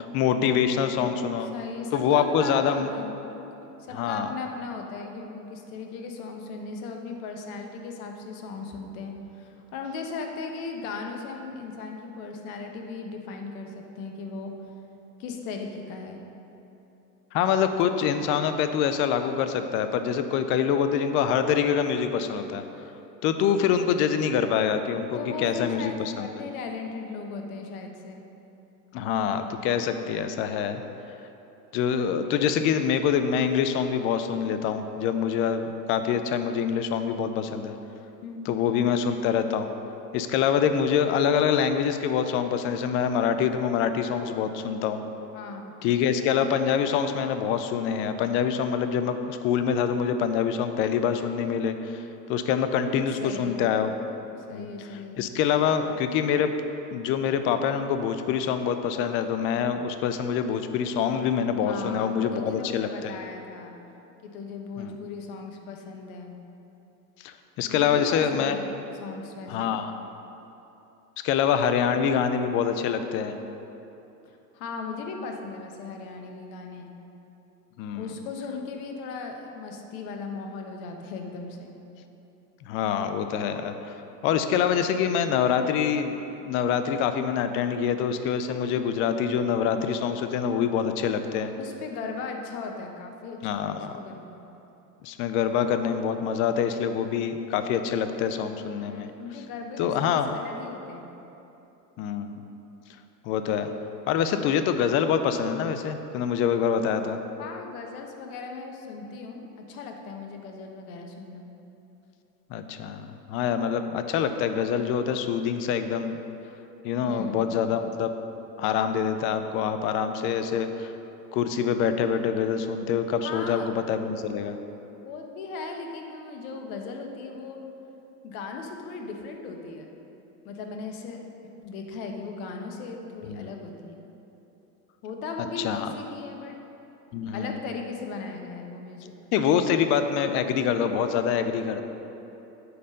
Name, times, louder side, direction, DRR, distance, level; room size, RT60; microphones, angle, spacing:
voice 1, 0.0-1.5 1.9-2.9 3.9-4.3 17.3-22.6 23.2-26.3 28.9-30.8 31.7-37.7 38.5-39.7 40.1-45.0 45.8-53.9 54.5-54.7 55.2-56.5 56.9-62.9 64.8-65.0 67.2-68.6 69.5-69.9 71.2-73.4 77.8-78.1 82.7-83.9 84.2-91.5 93.4-93.9 95.0-99.1 99.8-100.3 102.0-102.4 103.2-103.7 104.1-107.2 112.5-116.2 116.8-118.1 118.6-120.9 121.3-124.6 133.2-133.5 135.6-135.9 137.1-137.6 139.3-141.8, left 7 dB, 30° left, 9 dB, 0.3 m, -25 dB
voice 2, 0.7-3.1 3.8-14.5 15.2-16.2 25.1-28.3 38.2-38.6 45.3-45.8 53.2-53.7 54.5-55.2 61.6-63.8 64.2-66.4 67.7-69.7 74.5-76.9 77.9-81.8 91.5-94.4 98.8-101.1 107.4-111.5 117.0-117.5 123.2-123.7 124.9-127.6 128.2-129.9 130.4-131.2 131.6-134.0 135.0-136.6 137.3-139.2, left 4 dB, 60° left, 3 dB, 1.2 m, -37 dB
9.3 x 4.2 x 6.4 m, 2.9 s
hypercardioid pair, 100°, 50 cm